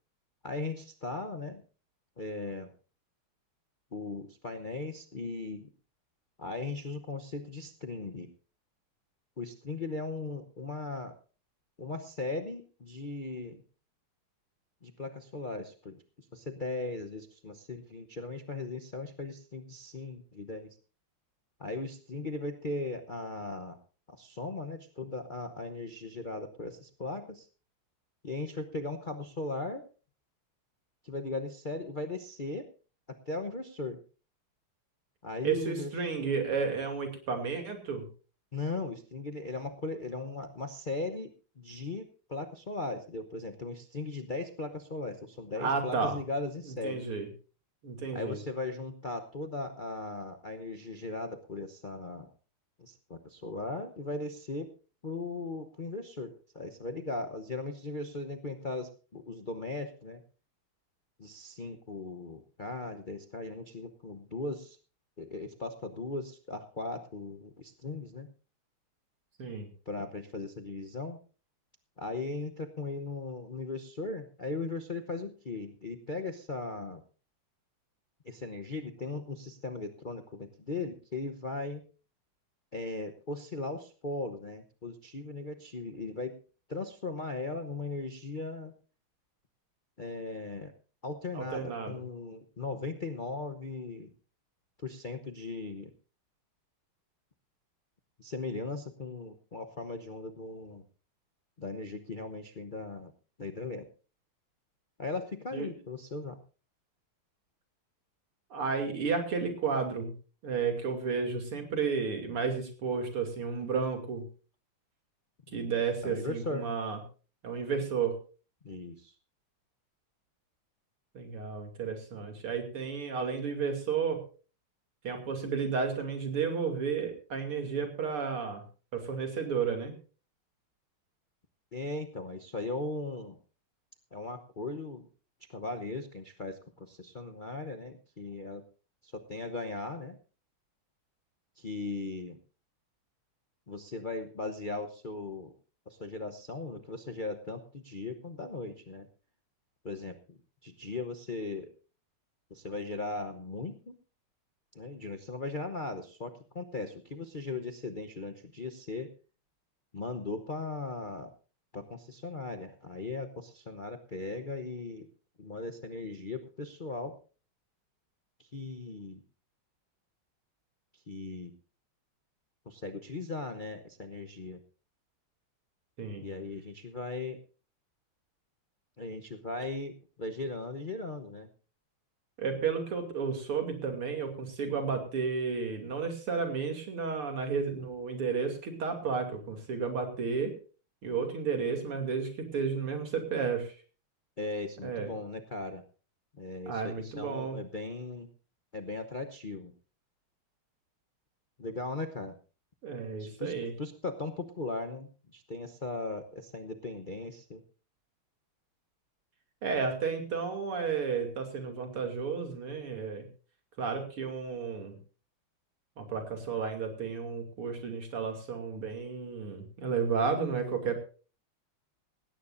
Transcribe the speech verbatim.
Aí a gente instala, né? é, os painéis e aí a gente usa o conceito de string. O string ele é um, uma, uma série de, de placas solares. Tipo, costuma ser dez, às vezes costuma ser vinte. Geralmente para residencial a gente faz string de cinco, de dez. Aí o string ele vai ter a, a soma, né, de toda a, a energia gerada por essas placas. E aí a gente vai pegar um cabo solar que vai ligar em série e vai descer até o inversor. Aí o Esse inversor... string é, é um equipamento? Não, o string ele, ele é, uma, ele é uma, uma série de placas solares, entendeu? Por exemplo, tem um string de dez placas solares, então são dez Ah, placas tá. ligadas em série. Entendi. Entendi. Aí você vai juntar toda a, a energia gerada por essa, essa placa solar e vai descer para o inversor. Aí você vai ligar. Geralmente os inversores vêm com entradas, os domésticos, né? De cinco K, de dez K, geralmente vem com duas, espaço para duas a quatro strings, né? Sim. Para a gente fazer essa divisão. Aí entra com ele no, no inversor. Aí o inversor ele faz o quê? Ele pega essa, essa energia, ele tem um, um sistema eletrônico dentro dele que ele vai é, oscilar os polos, né? Positivo e negativo. Ele vai transformar ela numa energia é, alternada, alternada, com noventa e nove por cento de semelhança com, com a forma de onda do, da energia que realmente vem da, da hidrelétrica. Aí ela fica ali para você usar. Aí, e aquele quadro é, que eu vejo sempre mais exposto, assim, um branco que desce é um assim inversor. com uma... É um inversor. Isso. Legal, interessante. Aí tem, além do inversor, tem a possibilidade também de devolver a energia para a fornecedora, né? É, então, isso aí é um, é um acordo de cavalheiros que a gente faz com a concessionária, né? Que ela só tem a ganhar, né? Que você vai basear o seu, a sua geração no que você gera tanto de dia quanto da noite, né? Por exemplo, de dia você, você vai gerar muito, né? De noite você não vai gerar nada. Só que acontece, o que você gerou de excedente durante o dia, você mandou para a concessionária. Aí a concessionária pega e manda essa energia para o pessoal que, que consegue utilizar, né, essa energia. Sim. E aí a gente vai a gente vai, vai gerando e gerando, né? É, pelo que eu, eu soube também, eu consigo abater, não necessariamente na, na, re- no endereço que está a placa, eu consigo abater em outro endereço, mas desde que esteja no mesmo C P F. É, isso é muito É, bom, né, cara? É, isso, ah, é é- muito isso é, um, é bom. bem, é bem atrativo. Legal, né, cara? É Isso- isso Por isso, que- por aí. isso que tá tão popular, né? A gente tem essa, essa independência. É, até então está sendo vantajoso, né? É, claro que um, uma placa solar ainda tem um custo de instalação bem elevado, não é qualquer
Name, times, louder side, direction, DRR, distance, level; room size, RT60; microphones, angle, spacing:
voice 1, 0.4-1.6 2.2-2.7 3.9-5.7 6.4-8.3 9.4-11.2 11.8-13.6 14.8-16.0 16.3-20.8 21.6-23.8 24.1-27.5 28.2-29.8 31.0-32.7 33.1-34.0 35.2-36.3 38.5-42.0 42.3-47.0 48.1-52.3 52.8-54.7 55.0-60.2 61.2-64.8 65.2-68.3 69.9-71.2 72.0-77.0 78.2-81.9 82.7-86.4 86.7-88.7 90.0-90.7 91.0-94.1 94.8-95.9 98.2-100.8 101.6-103.1 103.4-103.9 105.0-106.4 115.6-115.7 116.0-116.7 118.6-119.1 131.7-133.4 134.1-135.1 135.5-138.6 139.0-140.2 141.6-142.4 143.7-145.5 145.9-149.1 149.8-151.7 152.5-153.9 154.7-159.1 159.9-161.3 161.7-165.1 165.4-167.1 168.4-169.2 171.1-171.5 172.7-174.6 176.2-177.4 179.0-181.5 194.4-195.8 196.4-198.3 198.7-199.7 201.6-202.3 203.2-207.6, left 3 dB, 50° left, 6 dB, 0.6 m, -38 dB
voice 2, 35.4-38.1 45.6-46.2 46.7-47.3 47.8-48.4 69.4-69.7 91.3-92.0 105.5-105.7 108.5-110.1 110.4-114.3 115.5-117.0 117.4-118.2 121.2-124.2 125.0-128.6 128.9-129.9 176.0-176.3 182.4-190.5 191.0-193.7 194.8-195.1 196.7-197.6 202.8-203.7 209.6-213.3 213.8-215.0 216.0-221.0, right 5 dB, 90° right, 4 dB, 3.6 m, -32 dB
17.5 x 17.0 x 2.6 m, 0.36 s
omnidirectional pair, 2.4 m